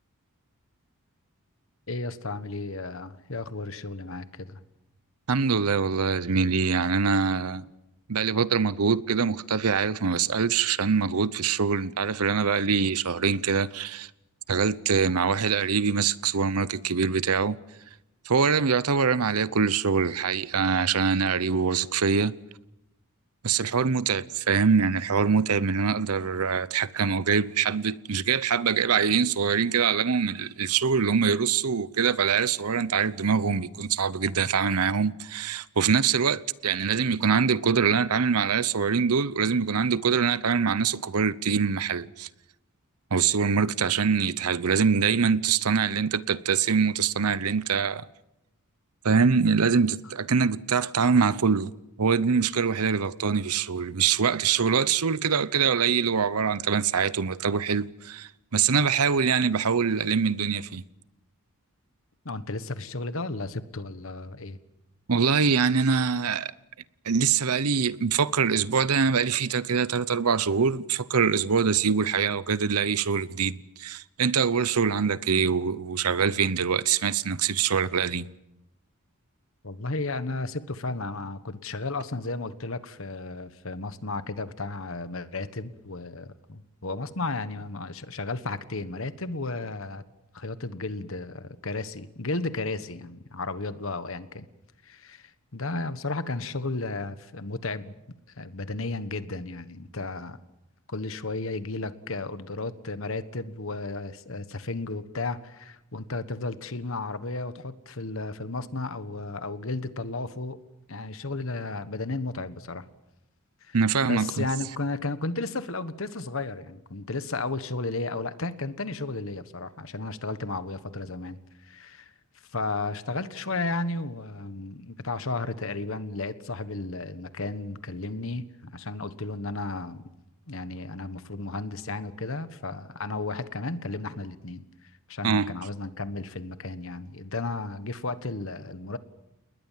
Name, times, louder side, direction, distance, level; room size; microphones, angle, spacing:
voice 1, 1.9-4.6 62.2-64.6 79.6-90.0 90.3-94.5 94.8-97.9 98.4-100.4 100.9-110.6 110.9-112.8 113.6-113.8 114.1-122.1 122.5-130.0 130.5-134.6 135.1-139.0, left 3 dB, 65° left, 1.4 m, -33 dB
voice 2, 5.3-7.6 8.1-14.1 14.5-17.6 18.3-22.3 23.4-42.3 43.1-48.1 49.0-51.7 52.0-60.8 65.1-66.5 67.0-78.3 113.7-114.5 135.2-135.5, right 6 dB, 85° right, 0.8 m, -24 dB
29.5 x 20.5 x 7.5 m
head